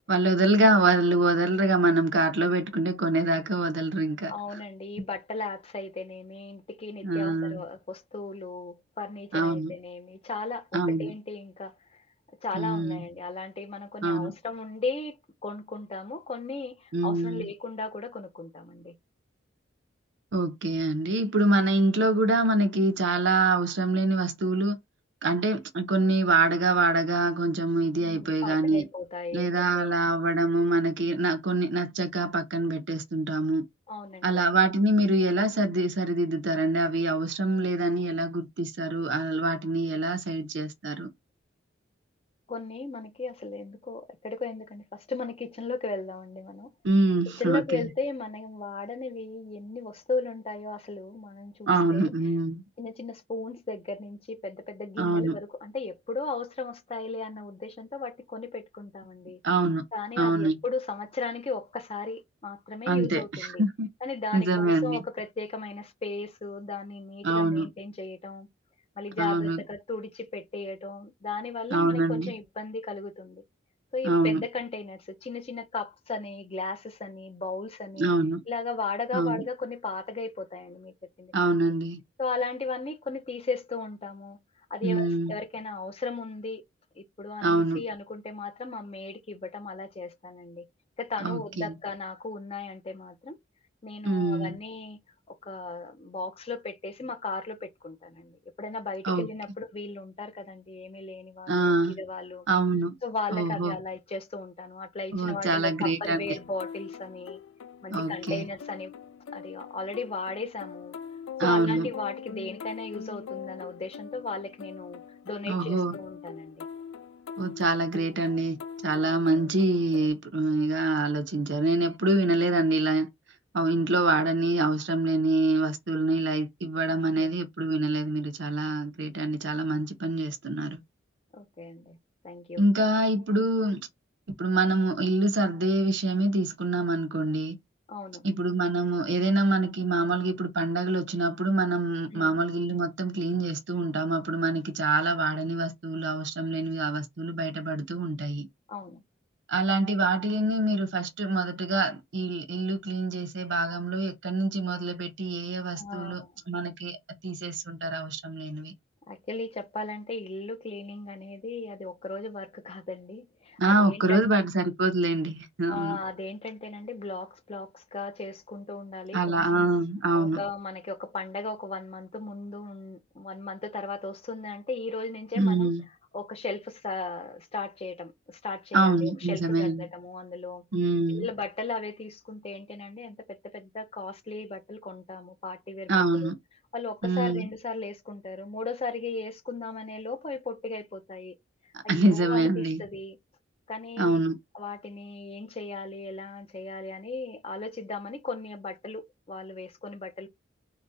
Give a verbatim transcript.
వాళ్ళు వదలగా వాళ్ళు వదలరుగా మనం కార్ట్‌లో పెట్టుకుంటే కొనేదాకా వదలరింకా. అవునండి. ఈ బట్టల యాప్స్ అయితేనేమి, ఇంటికి ఆ! నిత్యావసర వస్తువులు, ఫర్నిచర్ అవును. అయితేనేమి, చాలా అవును. ఒకటేంటి ఇంకా చాలా హ్మ్. ఉన్నాయండి. అలాంటివి మనం కొన్ని అవును. అవసరం ఉండి కొనుక్కుంటాము. కొన్ని అవసరం హ్మ్. లేకుండా కూడా కొనుక్కుంటామండి. ఓకే అండి. ఇప్పుడు మన ఇంట్లో గూడా మనకి చాలా అవసరం లేని వస్తువులు అంటే కొన్ని వాడగా, వాడగా కొంచెం ఇది హ్మ్. అయిపోయి గానీ, పాతగయిపోతాయి లేదా కొన్ని. అలా అవ్వడము మనకి న కొన్ని నచ్చక పక్కన పెట్టేస్తుంటాము. అవునండి. అలా వాటిని మీరు ఎలా సర్ది సరిదిద్దుతారండి? అవి అవసరం లేదని ఎలా గుర్తిస్తారు? ఆల్ వాటిని ఎలా సైడ్ చేస్తారు? కొన్ని మనకి అసలు ఎందుకో ఎక్కడికో ఎందుకండి ఫస్ట్ మన కిచెన్‌లోకి వెళ్దామండి మనం. హ్మ్. కిచెన్‌లోకి ఓకే. వెళ్తే మనం వాడనివి ఎన్ని వస్తువులుంటాయో అసలు మనం చూస్తే అవును. హ్మ్. చిన్న చిన్న స్పూన్స్ దగ్గర నుంచి పెద్ద పెద్ద గిన్నెల అవును. వరకు అంటే ఎప్పుడో అవసరం వస్తాయిలే అన్న ఉద్దేశ్యంతో వాటిని కొని పెట్టుకుంటామండి. అవును. కానీ అది అవును. ఎప్పుడు సంవత్సరానికి ఒక్కసారి మాత్రమే యూజ్ అంతే. అవుతుంది. కానీ నిజమే దానికోసం అండి. ఒక ప్రత్యేకమైన స్పేసు, దాన్ని నీట్‌గా అవును. మెయింటైన్ చేయటం, మళ్ళీ అవును. జాగ్రత్తగా తుడిచి పెట్టేయటం, దానివల్ల మనకి అవునండి. కొంచెం ఇబ్బంది కలుగుతుంది. సో, ఈ అవును. పెద్ద కంటైనర్స్ చిన్న చిన్న కప్స్ అని, గ్లాసెస్ అని, బౌల్స్ అని అవును. ఇలాగ వాడగా అవును. వాడగా కొన్ని పాతగయిపోతాయండి మీరు చెప్పింది కరెక్టే. అవునండి. సో, అలాంటివన్నీ కొన్ని తీసేస్తూ ఉంటాము. అది ఎవ హ్మ్. ఎవరికైనా అవసరం ఉంది ఇప్పుడు అవును. అనేసి అనుకుంటే మాత్రం మా మేడ్‌కి ఇవ్వటం అలా చేస్తానండి. ఇక తను ఓకే. వద్దక్క నాకు ఉన్నాయంటే మాత్రం నేను హ్మ్. అవన్నీ ఒక బాక్స్‌లో పెట్టేసి మా కార్‌లో పెట్టుకుంటానండి. ఎప్పుడైనా ఓకే. బయటికెళ్ళినప్పుడు వీళ్ళుంటారు కదండీ! ఏమీ లేని ఆ! వాళ్ళు, బీదవాళ్ళు. అవును. సో, ఓహో! వాళ్ళకవి అలా ఇచ్చేస్తూ ఉంటాను. అట్లా ఇచ్చిన ఓహ్! చాలా వాటిలో గ్రేట్ టప్పర్ అండి. వేర్ బాటిల్స్ అని, మంచి ఓకే. కంటైనర్స్ అని అది ఆల్రెడీ వాడేసాము. సో, అవును. అలాంటి వాటికి దేనికైనా యూజ్ అవుతుందన్న ఉద్దేశ్యంతో వాళ్ళకి నేను డొనేట్ ఓహో! చేస్తూ ఉంటానండి. ఓహ్! చాలా గ్రేట్ అండి. చాలా మంచి ఇగా ఆలోచించారు. నేనెప్పుడూ వినలేదండి ఇలా ఆహ్, ఇంట్లో వాడని, అవసరం లేని వస్తువులని ఇలా ఇవ్వడం అనేది ఎప్పుడు వినలేదు. మీరు చాలా గ్రేట్ అండి. చాలా మంచి పని జేస్తున్నారు. ఓకే అండి. Thank you. ఇంకా ఇప్పుడు, ఇప్పుడు మనము ఇల్లు సర్దే విషయమే తీసుకున్నామనుకోండి. అవును. ఇప్పుడు మనము ఏదైనా మనకి మామూలుగా ఇప్పుడు పండగలొచ్చినప్పుడు మనం హ్మ్. మామూలుగా ఇల్లు మొత్తం క్లీన్ జేస్తూ ఉంటాం. అప్పుడు మనకి చాలా వాడని వస్తువులు, అవసరం లేనివి ఆ వస్తువులు బయటపడుతూ ఉంటాయి. అవును. అలాంటి వాటిలిని మీరు ఫస్ట్ మొదటగా ఈ ఇల్లు క్లీన్ చేసే భాగంలో ఎక్కడి నుంచి మొదలుపెట్టి ఏ ఏ వస్తువులు ఆ! మనకి తీసేస్తుంటారు అవసరం లేనివి? యాక్చువల్లీ చెప్పాలంటే ఇల్లు క్లీనింగ్ అనేది అది ఒక్కరోజు వర్క్ కాదండి. ఆ! ఒక్కరోజు అదేంటంటే బట్ సరిపోదులెండి. ఆ! అవును. అదేంటంటేనండి బ్లాక్స్ బ్లాక్స్‌గా చేసుకుంటూ ఉండాలి. అలా కొంచెం ఆ! ఒక అవును. మనకి ఒక పండగ ఒక 1 మంత్ ముందు ఉన్ ఒక మంత్ తర్వాత వస్తుందంటే ఈ రోజు నుంచే మనం హ్మ్. ఒక షెల్ఫ్ సా స్టార్ట్ చేయటం స్టార్ట్ చేయాలి. అవును. ఒక షెల్ఫ్ నిజమే అండి. సర్దటము అందులో హ్మ్. పిల్లల బట్టలు అవే తీసుకుంటే ఏంటేనండి ఎంత పెద్ద పెద్ద కాస్ట్‌లీ బట్టలు కొంటాము. పార్టీ వేర్ బట్టలు. అవును. వాళ్ళు ఒక్కసారి, హ్మ్. రెండు సార్లు యేసుకుంటారు. మూడోసారిగా యేసుకుందామనే లోపు అవి పొట్టిగయిపోతాయి. అయ్యో! నిజమే అండి. అనిపిస్తది. కానీ అవును. వాటిని ఏం చేయాలి? ఎలా చేయాలి? అని ఆలోచిద్దామని కొన్ని బట్టలు వాళ్ళు వేసుకొని బట్టలు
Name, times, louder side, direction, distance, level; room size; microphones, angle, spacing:
voice 1, 0.1-4.3 7.0-7.6 9.3-9.7 10.7-11.1 12.5-13.1 14.0-14.3 16.9-17.5 20.3-24.8 25.2-28.9 29.3-33.6 34.2-41.1 46.8-47.9 51.7-52.6 55.0-55.3 59.4-59.8 60.2-60.6 62.9-63.2 63.6-63.9 64.3-65.0 67.2-67.7 69.2-69.6 71.7-72.3 74.0-74.4 78.0-78.4 79.1-79.4 81.3-82.0 84.8-85.4 87.4-87.8 91.2-91.7 94.0-94.6 99.0-99.3 101.5-102.0 102.5-102.9 103.3-103.8 105.1-106.2 107.9-108.5 111.4-111.9 115.5-116.0 117.4-118.6 118.8-123.1 123.5-130.8 132.6-133.9 134.3-137.6 138.2-148.5 149.5-157.0 157.2-158.7 163.6-166.0 169.1-170.4 175.4-175.9 178.7-179.9 180.7-181.3 185.9-186.4 187.0-187.5 191.9-192.8 194.0-194.4, right 2 dB, 65° right, 0.6 m, -25 dB
voice 2, 4.3-11.7 12.4-15.2 15.4-18.9 28.0-30.0 33.9-34.4 42.5-46.7 47.4-52.1 52.8-59.4 59.9-63.6 64.0-68.5 69.0-73.4 73.9-78.1 78.5-80.9 81.2-81.3 82.2-84.4 84.7-86.6 87.0-90.6 91.0-93.4 93.8-95.0 95.3-102.4 103.0-107.4 107.8-108.9 109.3-111.0 111.4-115.0 115.2-116.7 126.9-127.4 131.3-132.0 132.2-132.6 137.9-138.2 142.1-142.4 148.7-149.0 155.7-156.4 159.1-164.3 165.7-169.7 170.1-175.7 176.1-180.6 181.1-186.3 186.7-191.3 191.8-193.2 193.7-194.2 194.5-199.0 199.3-200.3, left 3 dB, 30° left, 0.5 m, -36 dB
sound 1, 106.0-120.1, left 7 dB, 85° left, 0.4 m, -42 dB
3.8 x 2.1 x 2.6 m
head